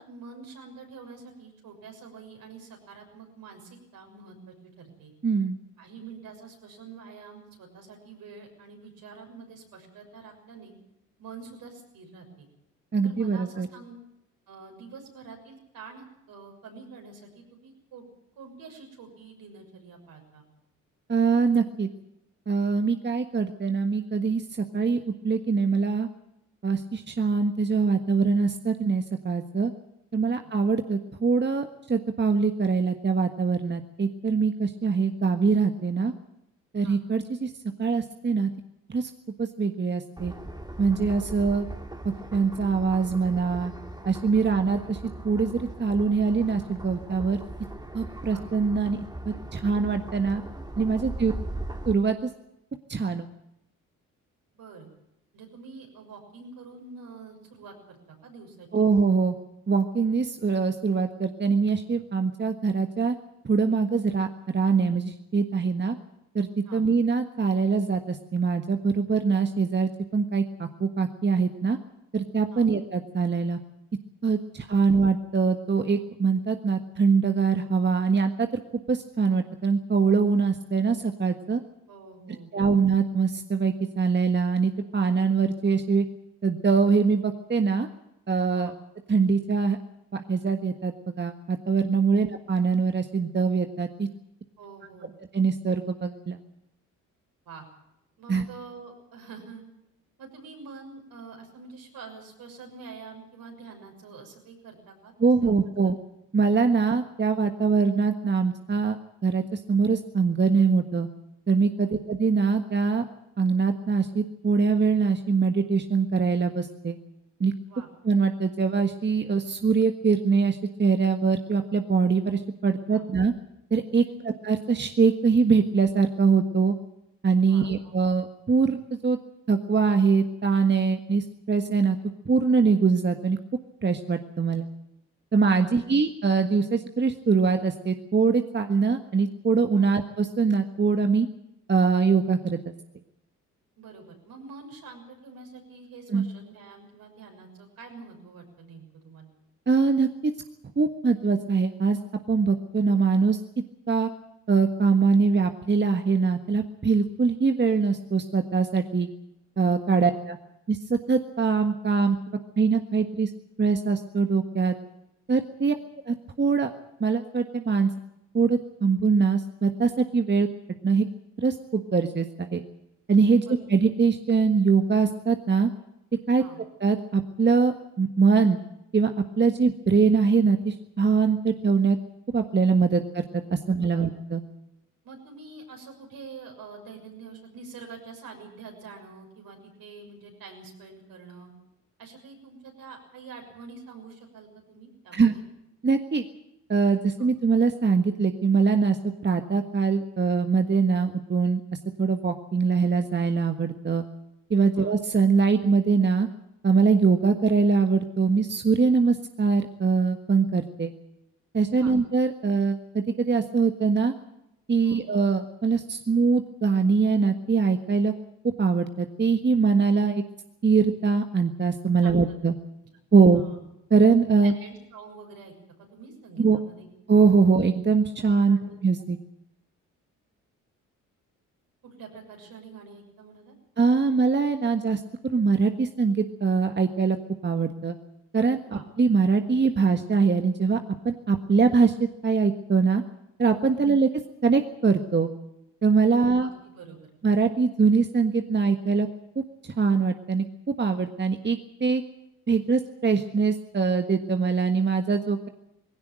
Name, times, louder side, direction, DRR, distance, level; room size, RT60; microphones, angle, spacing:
voice 1, 0.0-5.1 5.8-10.7 11.2-12.5 13.0-13.9 14.5-18.0 18.3-20.5 30.4-30.5 36.8-37.0 41.4-41.6 44.5-44.7 48.2-48.4 51.1-51.4 54.5-54.9 55.3-58.9 66.6-66.8 72.5-72.7 74.7-74.9 81.9-82.8 88.5-88.8 94.6-95.1 97.4-97.7 98.2-99.6 100.2-105.5 105.8-105.9 111.8-112.0 117.7-117.9 122.9-123.0 124.0-124.2 127.4-127.9 135.5-135.8 139.8-139.9 143.8-149.3 165.7-165.8 173.4-173.6 176.4-176.6 183.9-184.0 185.0-191.5 192.0-195.4 204.7-204.9 211.7-211.9 214.8-215.0 222.0-222.2 223.2-223.6 224.4-226.9 228.5-228.8 231.8-233.5 238.6-238.8 243.7-244.0 246.2-247.1, right 5 dB, 70° right, 2 dB, 6.6 m, -46 dB
voice 2, 5.2-5.6 12.9-13.7 21.1-21.9 22.5-26.1 26.6-29.7 30.1-36.1 36.7-37.5 37.8-38.5 38.9-39.1 39.4-40.3 40.8-41.7 42.0-43.7 44.0-45.0 45.2-47.4 47.9-49.0 49.2-50.4 50.8-51.3 51.8-52.3 52.9-53.3 58.7-59.3 59.7-63.1 63.4-66.0 66.3-71.8 72.1-73.6 74.2-78.6 78.9-81.6 82.5-86.0 86.4-87.9 88.3-88.7 89.1-89.8 90.3-94.1 95.3-96.4 98.3-98.4 105.2-106.0 106.3-111.1 111.5-113.0 113.4-117.0 117.4-117.5 118.0-123.3 123.7-124.0 124.4-126.7 127.2-129.2 129.5-132.0 132.2-133.4 133.8-134.7 135.3-141.3 141.7-142.7 146.1-146.3 149.7-150.1 150.8-152.0 152.3-153.4 153.9-154.1 154.5-159.1 159.6-160.4 160.7-163.3 163.6-164.7 165.3-165.7 166.1-166.7 167.0-167.9 168.3-170.5 170.8-171.0 171.4-172.6 173.1-173.4 173.7-175.7 176.3-176.4 176.8-178.6 178.9-182.0 182.3-184.4 195.1-195.3 195.8-196.2 196.7-199.0 199.2-201.6 202.0-204.0 204.5-206.3 206.6-210.9 211.5-214.1 214.7-218.1 218.6-220.2 220.6-222.5 223.1-223.4 223.9-224.5 226.4-226.6 227.1-229.2 233.8-237.2 237.4-237.9 238.3-240.8 241.0-243.0 243.4-244.1 244.4-245.3 245.8-246.5 247.2-249.1 249.3-250.4 250.8-252.0 252.5-255.5, right 5 dB, 30° right, 7 dB, 1.5 m, -23 dB
sound 1, 40.2-51.9, right 1 dB, 10° right, 2.5 m, -39 dB
19.5 x 17.0 x 9.0 m, 0.85 s
hypercardioid pair, 55°, 37 cm